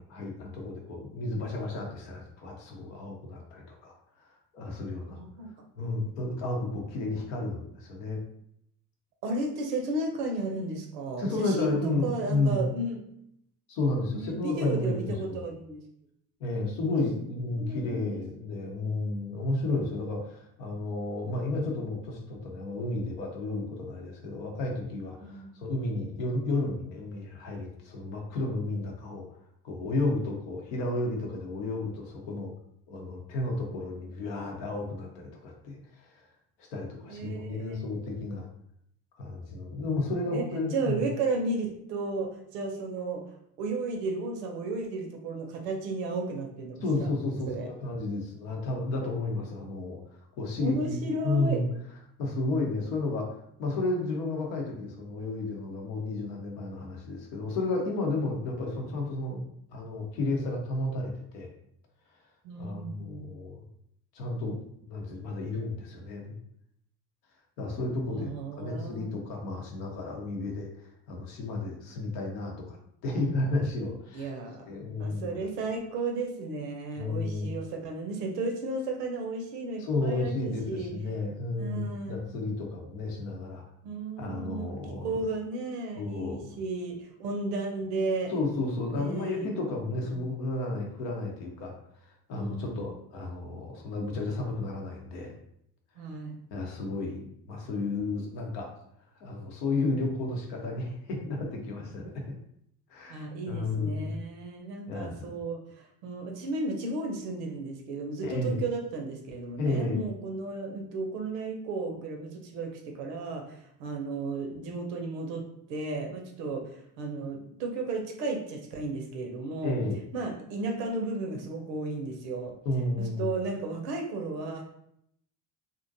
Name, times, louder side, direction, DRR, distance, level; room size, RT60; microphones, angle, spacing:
voice 1, 0.0-5.2 5.8-8.2 11.2-12.7 13.7-15.4 16.4-29.2 29.6-32.5 32.9-36.2 36.6-38.5 39.1-41.0 46.8-50.0 50.4-51.7 52.2-59.4 59.7-61.5 62.6-63.6 64.1-64.6 64.8-66.3 67.6-70.7 71.1-72.8 73.0-74.3 74.7-75.4 76.9-77.5 79.8-83.6 84.2-85.2 86.0-86.5 88.3-95.3 96.5-98.7 99.2-102.4 102.9-104.1 104.9-105.4 108.2-108.6 109.6-110.0 119.6-120.0 122.6-123.3, left 2 dB, 75° left, 1 dB, 0.7 m, -32 dB
voice 2, 5.1-5.5 9.2-11.8 12.0-13.0 14.1-15.8 16.8-16.9 17.6-18.2 25.2-25.5 37.1-38.1 40.3-40.4 40.7-43.2 43.6-47.1 47.5-47.7 50.6-51.6 62.4-63.3 68.1-69.1 74.1-74.7 75.0-80.9 81.6-82.2 83.8-88.3 88.9-89.5 90.0-90.2 92.3-92.9 96.0-96.4 101.9-102.1 103.1-119.8 120.1-122.5 123.0-124.6, right 2 dB, 85° right, 2 dB, 0.6 m, -34 dB
2.4 x 2.2 x 2.5 m, 0.72 s
hypercardioid pair, 55°, 47 cm